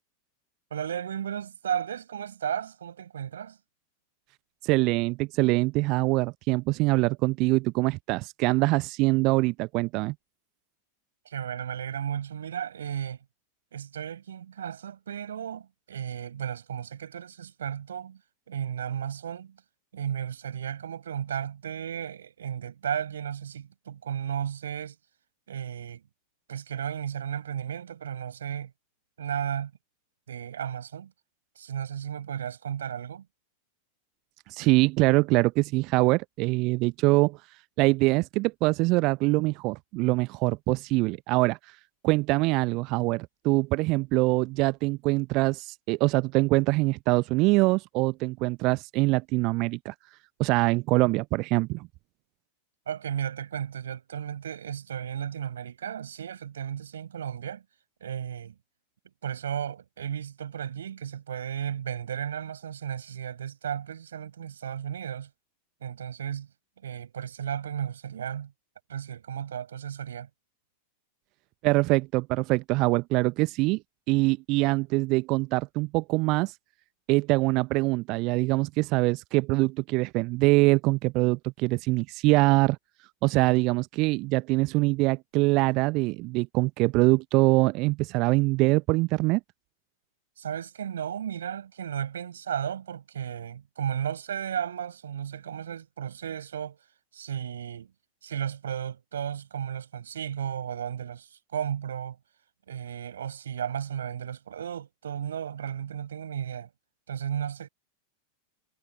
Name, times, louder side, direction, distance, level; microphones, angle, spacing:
voice 1, 0.7-3.6 11.2-13.2 13.7-18.2 18.5-19.6 19.9-25.0 25.5-26.0 26.5-28.7 29.2-29.7 30.3-31.1 31.6-33.3 52.9-57.6 58.0-58.5 59.2-65.3 65.8-66.5 66.8-68.5 68.9-70.3 90.4-96.8 97.1-97.9 98.2-102.2 102.7-106.7 107.1-107.7, right 9 dB, 65° right, 6.1 m, -34 dB
voice 2, 4.6-10.1 34.5-37.4 37.8-41.8 42.0-49.9 50.4-51.9 71.6-73.8 74.1-76.5 77.1-82.8 83.2-89.4, right 23 dB, 40° right, 0.7 m, -24 dB
figure-of-eight pair, 90°, 0 cm